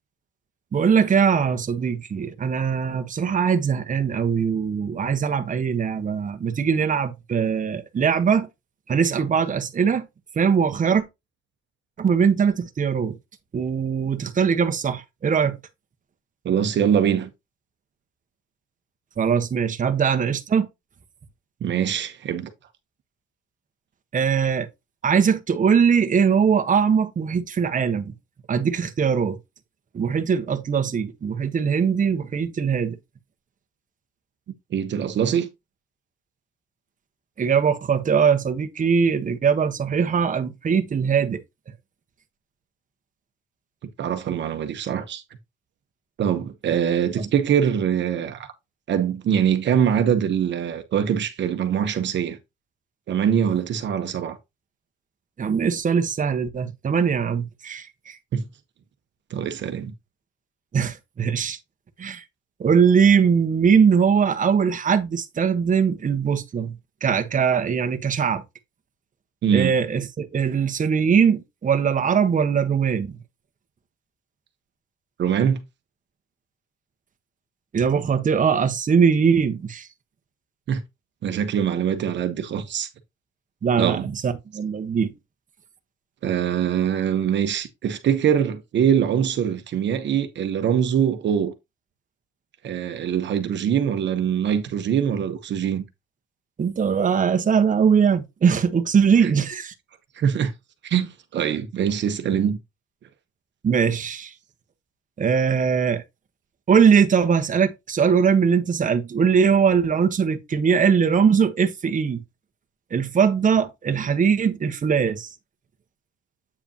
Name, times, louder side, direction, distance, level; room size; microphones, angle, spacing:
voice 1, 0.7-8.5 8.9-10.0 10.3-11.0 12.0-13.1 13.5-15.6 19.2-20.7 24.1-24.7 25.0-28.1 28.5-29.4 29.9-33.0 37.4-41.4 47.2-47.3 55.4-58.2 60.7-61.6 62.0-62.2 62.6-66.7 67.0-68.4 69.5-73.2 77.7-79.9 83.6-85.1 96.6-99.7 103.6-104.3 105.2-106.0 106.7-112.2 112.9-115.3, right 6 dB, 40° right, 1.2 m, -21 dB
voice 2, 16.4-17.3 21.6-22.5 34.7-35.5 44.0-45.2 46.2-48.5 48.9-52.4 53.1-54.4 58.3-58.5 59.3-59.9 69.4-69.7 75.2-75.6 80.7-80.8 81.2-82.9 83.8-84.1 86.2-91.5 92.6-95.8 99.2-99.3 100.1-100.5 100.8-102.6, right 8 dB, 65° right, 1.1 m, -23 dB
8.5 x 5.0 x 2.9 m
cardioid pair, 90°, 20 cm